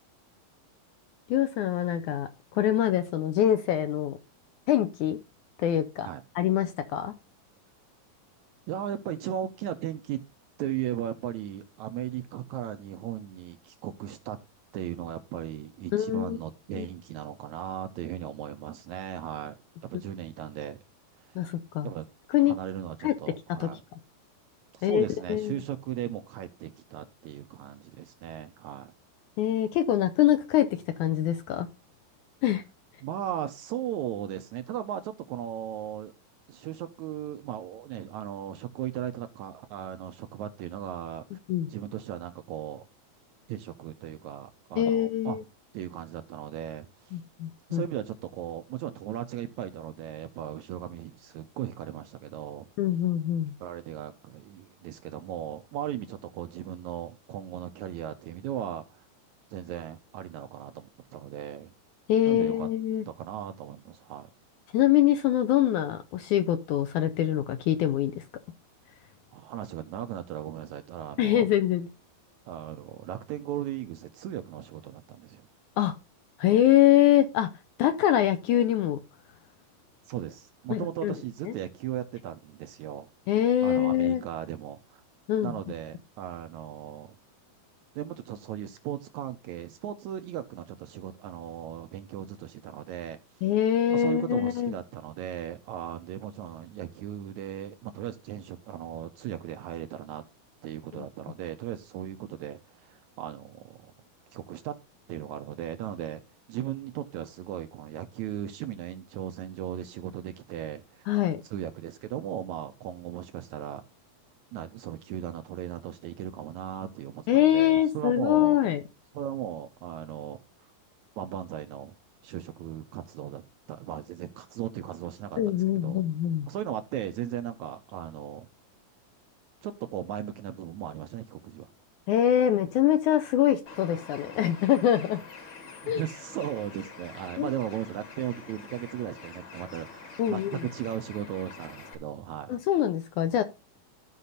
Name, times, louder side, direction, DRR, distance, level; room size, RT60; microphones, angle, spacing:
voice 1, 1.3-4.2 4.7-5.2 5.6-6.1 6.4-7.1 15.9-16.4 16.7-16.9 21.4-21.9 22.3-22.5 23.0-23.1 23.6-23.7 24.8-25.0 25.3-25.5 29.4-30.7 31.0-31.7 32.4-32.6 41.5-41.7 44.8-45.4 47.1-47.8 52.8-53.5 62.1-63.0 64.7-68.2 71.2-71.9 75.8-75.9 76.4-77.5 77.8-79.0 80.7-81.1 81.5-81.6 83.3-84.2 85.3-85.5 93.4-94.7 100.9-101.0 111.1-111.4 117.3-118.8 125.4-126.5 132.1-135.2 135.9-136.0 137.4-137.5 140.2-140.7 142.5-143.4, left 12 dB, 75° left, 9 dB, 1.9 m, -24 dB
voice 2, 8.7-10.2 10.6-14.4 14.7-19.6 19.8-20.8 21.2-21.4 21.8-22.1 22.4-23.8 24.7-28.9 33.0-36.1 36.5-41.2 41.7-42.9 43.5-45.4 45.7-47.2 47.7-52.6 53.6-59.0 59.5-61.7 62.3-62.7 63.1-64.3 69.3-71.4 72.5-75.5 80.1-83.1 83.6-85.0 85.4-87.2 87.9-93.2 93.9-100.2 100.6-103.9 104.3-104.7 105.1-106.2 106.5-111.1 111.4-113.8 114.5-118.6 119.1-120.4 121.2-122.0 122.2-123.4 123.7-126.0 126.5-128.5 129.6-131.7 135.8-142.6, right 11 dB, 80° right, 9 dB, 1.7 m, -37 dB
Bird, 133.7-141.9, left 4 dB, 45° left, 1.7 m, -46 dB
13.5 x 5.5 x 4.1 m, 0.27 s
omnidirectional pair, 4.2 m